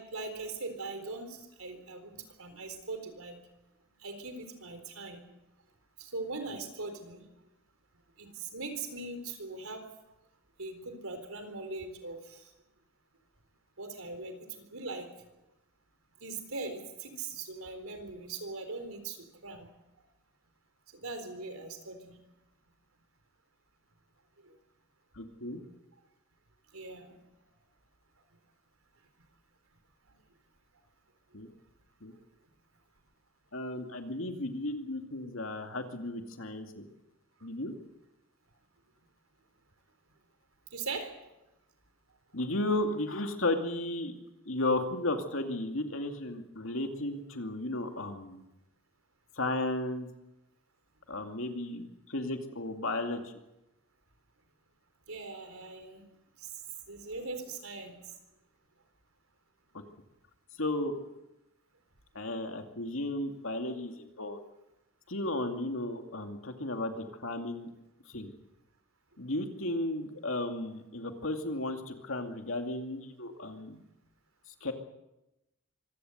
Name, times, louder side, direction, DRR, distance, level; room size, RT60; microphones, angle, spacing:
voice 1, 0.0-3.4 4.0-5.2 6.0-7.3 8.2-9.8 10.6-12.5 13.8-15.1 16.2-19.7 20.9-22.2 24.4-24.5 26.7-27.2 40.7-41.1 55.1-56.0 56.4-56.5 56.9-58.0, right 3 dB, 80° right, 7 dB, 4.0 m, -41 dB
voice 2, 25.2-25.6 31.3-31.5 32.0-32.1 33.5-36.8 37.4-37.7 42.3-44.1 44.5-48.4 49.4-50.1 51.1-53.3 60.6-60.9 62.1-64.4 65.1-67.7 68.1-68.3 69.2-73.8 74.6-74.7, left 2 dB, 70° left, 5 dB, 2.5 m, -34 dB
24.5 x 17.0 x 8.1 m, 0.94 s
head